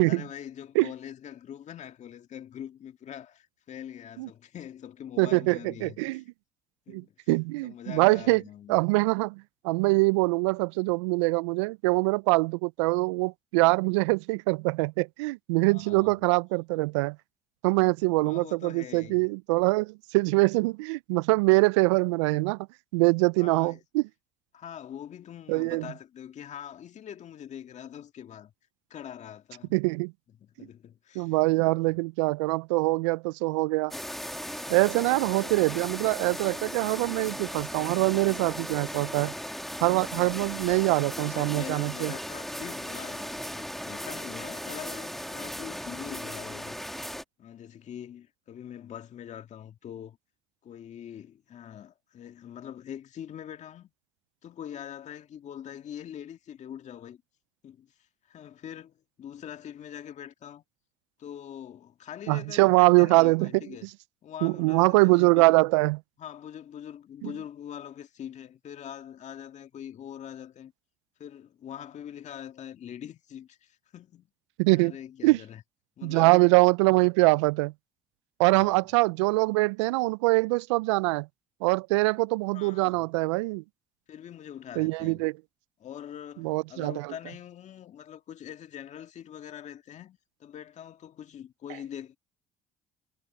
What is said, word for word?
अरे भाई जो कॉलेज का ग्रुप है ना, कॉलेज का ग्रुप में पूरा फैल गया, सबके सबके मोबाइल में अभी है। सब मजाक भाई, बना रहे हैं हम। अब मैं ना अब मैं यही बोलूंगा सबसे, जो भी मिलेगा मुझे, कि वो मेरा पालतू कुत्ता है, वो, वो प्यार मुझे ऐसे ही करता है। मेरी चीजों को हाँ खराब करता रहता है। तो मैं ऐसे ही हाँ बोलूंगा वो तो सबको, है जिससे ही। कि थोड़ा सिचुएशन मतलब मेरे फेवर में रहे ना, बेइज्जती ना हाँ हो। हाँ वो भी तुम तो ये बता सकते हो कि हाँ इसीलिए तुम मुझे देख रहा था, उसके बाद खड़ा रहा था। तो भाई यार, लेकिन क्या करूं, अब तो हो गया तो सो हो गया। ऐसे ना यार होती रहती है, मतलब ऐसा लगता है कि हर बार मैं ही क्यों फंसता हूँ, हर बार मेरे साथ ही क्यों ऐसा होता है। हर बार हर बार मैं ही आ जाता हूँ सामने नहीं अचानक से। मतलब इस ऐसा नहीं है, मतलब कुछ चीजें हो जाती है। हाँ, जैसे कि कभी मैं बस में जाता हूँ तो कोई हाँ, ए- मतलब एक सीट में बैठा हूँ तो कोई आ जाता है कि बोलता है कि ये लेडीज सीट है, उठ जाओ भाई। हाँ, फिर दूसरा सीट में जाके बैठता हूँ तो खाली रहता अच्छा, है, वहां भी उठा जनरल है, देते ठीक है, हैं। वहां भी उठा वहां देते कोई हैं बुजुर्ग आ लेकिन जाता है। हाँ बुजुर्ग बुजुर्ग बुजुर्ग वालों की सीट है, फिर आ आ जाते हैं, कोई और आ जाते हैं, फिर वहां पे भी लिखा रहता है लेडीज सीट। अरे क्या करें, मतलब जहां भी जाओ मतलब वहीं पे आफत है। और हम, हाँ अच्छा, जो लोग बैठते हैं ना उनको एक दो स्टॉप जाना है, और तेरे को तो बहुत हाँ दूर जाना हाँ, होता है भाई। फिर भी मुझे उठा तो ये देते भी हैं। देख, और बहुत अगर ज्यादा उठता गलत है। नहीं हूँ, मतलब कुछ ऐसे जनरल सीट वगैरह रहते हैं, तब बैठता हूँ तो कुछ कोई देख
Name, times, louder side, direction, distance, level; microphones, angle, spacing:
voice 1, 0.0-6.2 6.9-7.3 7.6-8.8 15.6-16.2 18.3-19.3 23.4-23.8 24.5-28.5 28.9-29.7 30.4-31.4 41.2-46.8 47.4-50.2 50.6-53.9 54.4-57.2 57.6-57.9 58.2-60.6 61.2-63.9 64.2-65.5 66.2-70.7 71.2-74.3 74.8-75.6 76.0-76.3 78.5-78.9 82.5-83.1 84.1-85.2 85.8-92.2, left 9 dB, 55° left, 2.1 m, -43 dB
voice 2, 5.2-6.2 6.9-8.4 8.7-17.2 17.6-22.7 22.9-24.0 25.5-25.9 29.7-30.1 31.2-33.9 34.7-39.3 39.8-42.1 62.3-63.6 64.4-66.0 67.2-67.3 74.6-74.9 75.2-75.4 76.0-77.7 78.4-81.3 81.6-83.6 84.8-85.3 86.4-87.1, right 25 dB, 90° right, 0.4 m, -24 dB
sound 1, 33.9-47.2, equal, ahead, 2.5 m, -37 dB
supercardioid pair, 70°, 15 cm